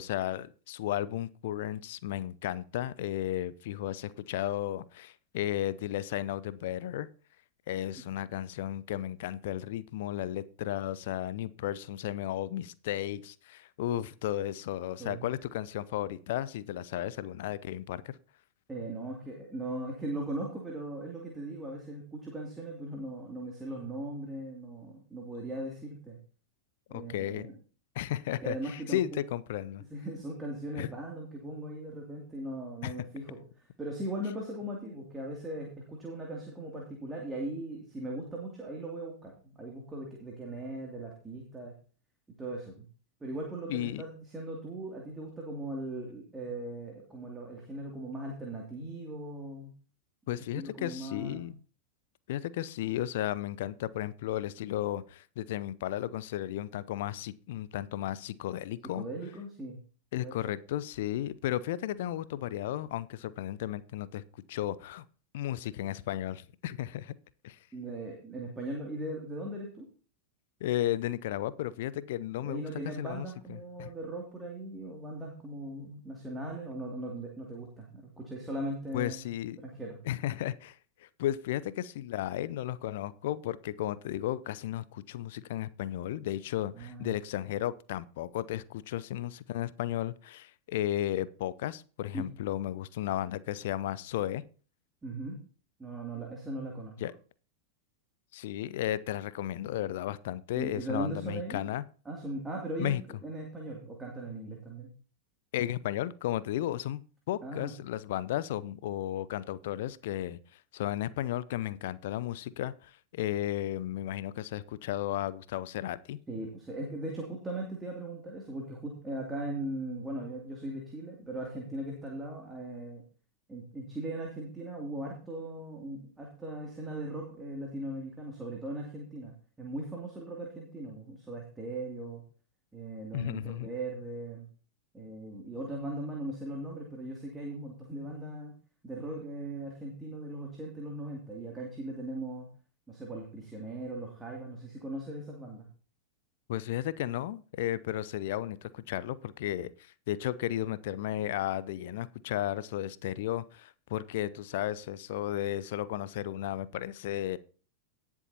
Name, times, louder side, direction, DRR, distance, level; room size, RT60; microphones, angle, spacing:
voice 1, 0.0-7.1 7.7-18.2 26.9-27.5 28.0-29.8 30.8-30.9 32.8-32.9 43.7-44.0 50.3-51.5 52.3-59.1 60.1-64.2 64.5-65.0 65.3-67.1 67.4-67.6 70.6-72.7 73.0-73.9 78.9-79.6 80.0-80.8 81.0-94.4 97.0-97.1 98.3-101.8 102.8-103.0 105.5-107.0 107.3-110.4 110.7-116.2 133.1-133.7 146.5-149.7 150.1-157.4, left 13 dB, 55° left, 18 dB, 0.6 m, -34 dB
voice 2, 18.7-26.2 26.9-27.6 28.4-29.2 29.8-41.7 42.4-42.9 43.2-49.7 50.5-51.5 58.9-59.8 60.2-60.3 67.7-69.9 72.4-79.2 79.6-80.0 86.7-87.1 92.1-92.3 95.0-95.4 95.8-96.9 100.6-101.7 102.0-102.9 103.2-104.9 107.4-107.7 116.3-123.0 123.5-132.2 132.7-134.5 134.9-138.5 138.8-142.5 142.9-145.7, right 1 dB, 10° right, -1 dB, 2.6 m, -39 dB
18.0 x 7.2 x 2.9 m, 0.39 s
figure-of-eight pair, 90°, 0 cm